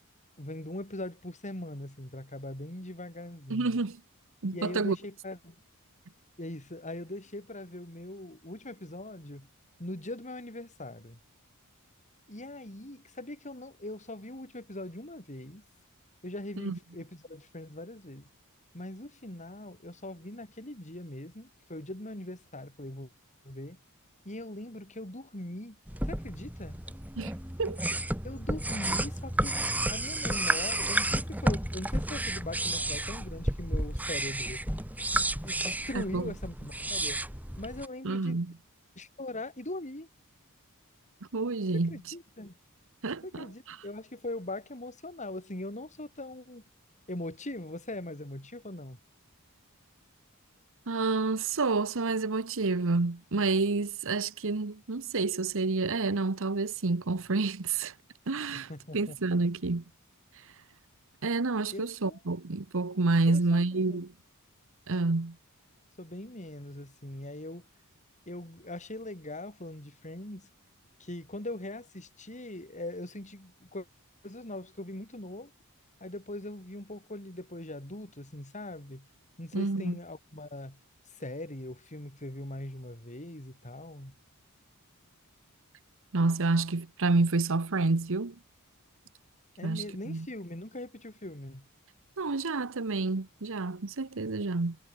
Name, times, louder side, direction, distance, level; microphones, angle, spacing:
voice 1, 0.4-3.8 4.5-5.5 6.4-9.5 9.8-11.2 12.3-15.6 16.2-18.3 18.7-23.1 23.4-23.8 24.2-25.8 26.0-26.8 27.9-28.0 28.2-29.6 29.9-34.6 35.2-37.2 37.6-38.4 38.9-40.1 41.9-42.6 43.2-46.6 47.1-49.0 58.5-59.2 61.7-62.2 63.3-64.0 66.0-67.7 68.3-70.5 71.0-73.9 74.2-75.5 76.0-79.1 79.4-80.8 81.1-84.2 89.6-91.7, left 1 dB, 35° left, 5.0 m, -41 dB
voice 2, 3.5-4.0 4.4-5.0 16.6-16.8 27.2-27.3 27.6-27.8 35.9-36.3 38.0-38.5 41.3-42.0 43.0-43.5 50.9-57.9 58.3-59.8 61.2-64.1 64.9-65.4 79.5-80.0 86.1-88.3 89.6-90.3 92.2-94.8, right 3 dB, 60° right, 1.0 m, -29 dB
sound 1, 25.9-37.9, right 1 dB, 5° right, 2.0 m, -32 dB
head